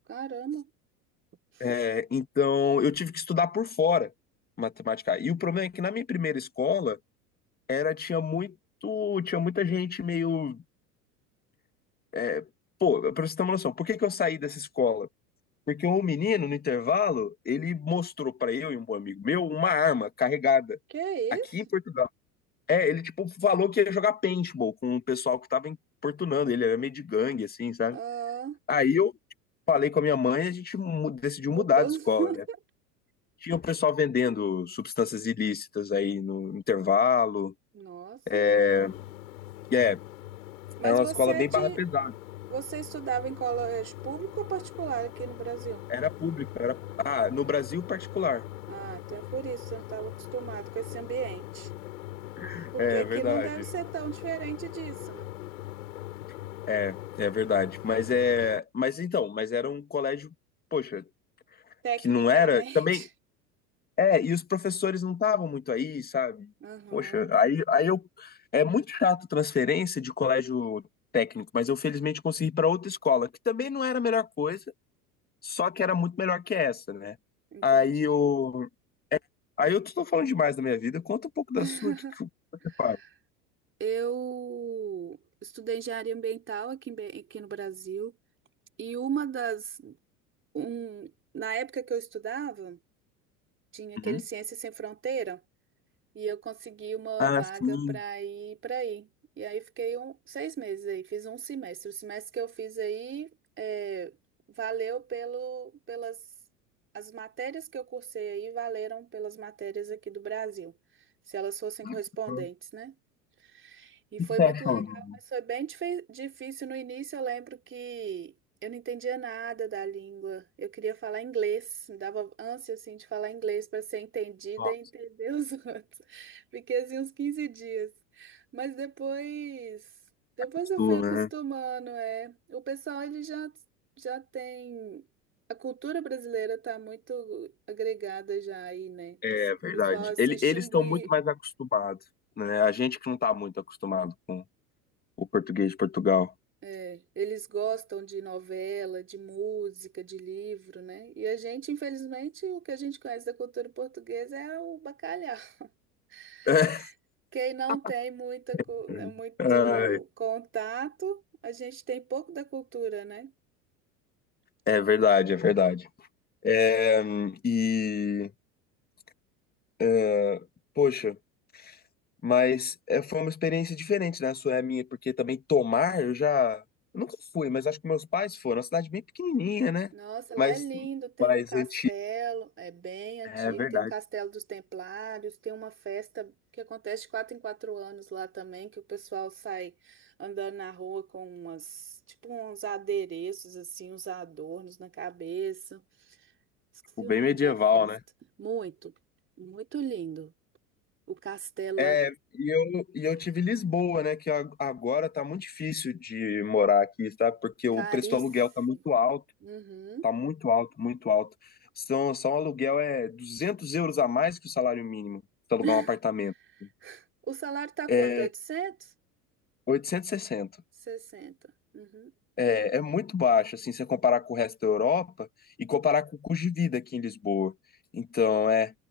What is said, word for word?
Caramba. É, então, eu tive que estudar por fora matemática. E o problema é que na minha primeira escola era tinha muito tinha muita gente meio é, pô, pra você ter uma noção, por que que eu saí dessa escola? Porque um menino no intervalo, ele mostrou pra eu e um amigo meu uma arma carregada Que aqui em isso? Portugal. É, ele tipo falou que ia jogar paintball com o pessoal que tava importunando ele, era meio de gangue assim, sabe? Ah, Aí eu falei com a minha mãe e a gente mu- decidiu mudar de mudou. escola, né? Tinha o pessoal vendendo substâncias ilícitas aí no intervalo. Nossa. É, era Mas uma escola você é bem barra de. pesada. Você estudava em colégio público ou particular aqui no Brasil? Era público, era. Ah, no Brasil particular. Ah, então é por isso, você não estava acostumado com esse ambiente. Porque É aqui não deve verdade. ser tão diferente disso. É, é verdade. Mas é. Mas então, mas era um colégio, poxa, que não era. Também. Tecnicamente. É, e os professores não estavam muito aí, sabe? Poxa, Aham. aí, aí eu. É muito chato transferência de colégio técnico, mas eu felizmente consegui ir para outra escola, que também não era a melhor coisa, só que era muito melhor que essa, né? Aí Entendi. eu. Aí eu tô falando demais da minha vida. Conta um pouco da sua, o que que você faz? Eu estudei engenharia ambiental aqui, em Be- aqui no Brasil. E uma das. Um, na época que eu estudava, tinha aquele Uhum. Ciência Sem Fronteira. E eu consegui uma Ah, vaga sim. para ir para aí. E aí fiquei um, seis meses aí, fiz um semestre. O semestre que eu fiz aí é, valeu pelo, pelas as matérias que eu cursei aí valeram pelas matérias aqui do Brasil, se elas fossem correspondentes, né? E O que foi você muito achou? legal, mas foi bem dife- difícil no início. Eu lembro que eu não entendia nada da língua. Eu queria falar inglês, me dava ânsia assim de falar inglês para ser entendida e Nossa. entender os outros. Fiquei assim uns quinze dias. Mas depois, depois eu fui Costuma, né? acostumando, é. O pessoal ele já já tem a cultura brasileira tá muito agregada já aí, né? É O pessoal verdade. Ele- assiste Eles estão muito mais acostumados, né? A gente que não está muito acostumado com o português de Portugal. É, eles gostam de novela, de música, de livro, né? E a gente, infelizmente, o que a gente conhece da cultura portuguesa é o bacalhau. Quem não tem muita, cu- né, Ai, muito contato, a gente tem pouco da cultura, né? é verdade, é verdade. É, e, é, poxa, mas é, foi uma experiência diferente, né? A sua é a minha, porque também tomar, eu já. Eu nunca fui, mas acho que meus pais foram. Uma cidade bem pequenininha, né? Nossa, lá é Mas lindo, tem um mais antiga. castelo, é bem É antigo, tem o verdade. Castelo dos Templários, tem uma festa que acontece de quatro em quatro anos lá também, que o pessoal sai andando na rua com umas, tipo uns adereços assim, uns adornos na cabeça. Tipo, Esqueci o bem nome da medieval, né? festa. Muito, muito lindo. O castelo lá. É, e eu, e eu tive Lisboa, né? Que a- agora tá muito difícil de morar aqui, tá? Porque o preço do aluguel tá muito Caríssimo. alto. Uhum. Tá muito alto, muito alto. São, só um aluguel é duzentos euros a mais que o salário mínimo para alugar um apartamento. O salário tá quanto? É oitocentos? oitocentos e sessenta. sessenta. Uhum. É, é muito baixo, assim, se você comparar com o resto da Europa e comparar com o custo de vida aqui em Lisboa. Então, é.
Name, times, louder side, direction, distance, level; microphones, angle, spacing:
voice 1, 0.1-0.7 20.9-21.5 27.9-28.6 31.4-32.6 37.7-38.4 40.8-41.8 42.5-45.8 48.7-51.7 52.7-55.3 61.8-63.1 66.6-67.3 77.5-78.1 81.6-82.2 82.7-82.8 83.8-88.1 88.8-90.0 90.5-92.8 93.7-95.4 96.1-99.1 99.4-103.3 103.6-104.2 104.6-106.2 106.9-110.7 111.3-112.9 113.5-115.0 115.3-118.3 118.6-129.8 130.4-133.5 134.0-135.0 135.5-139.2 139.7-141.1 146.6-155.7 156.1-156.5 157.3-163.3 179.9-192.0 192.2-195.8 197.0-197.9 198.4-198.9 199.4-200.3 201.1-202.0 207.8-208.2 209.4-210.1 215.6-215.9 216.8-218.9 220.9-221.4 221.7-222.1, right 8 dB, 25° right, 3.8 m, -35 dB
voice 2, 1.6-4.1 4.6-7.0 7.7-8.5 8.8-10.6 12.1-12.5 12.8-15.1 15.7-20.8 21.5-22.1 22.7-25.8 26.0-28.0 28.7-29.1 29.7-32.3 33.4-37.5 38.3-39.0 39.7-40.0 40.8-42.1 45.9-46.8 47.0-48.4 52.4-53.5 56.7-60.3 60.7-61.0 62.0-63.0 64.0-66.5 66.9-70.8 71.1-74.6 75.4-77.2 77.6-78.7 79.1-79.2 79.6-81.9 82.2-82.3 82.6-83.0 94.0-94.2 97.2-98.0 112.3-112.4 114.2-114.9 124.6-124.7 130.8-131.3 139.2-142.0 142.4-144.4 145.2-146.3 156.5-156.9 158.9-159.1 159.4-160.0 164.7-165.9 166.4-168.3 169.8-170.5 170.8-171.2 171.6-171.7 172.2-176.6 176.9-179.9 180.4-180.6 181.2-181.9 183.2-183.9 197.0-198.0 201.8-209.2 210.0-211.3 211.8-215.2 215.5-216.3 217.9-218.3 219.7-220.5 222.4-225.3 225.6-227.5 227.9-228.7, left 7 dB, 20° left, 2.3 m, -26 dB
sound 1, 38.7-58.6, left 17 dB, 60° left, 7.4 m, -41 dB
figure-of-eight pair, 80°, 48 cm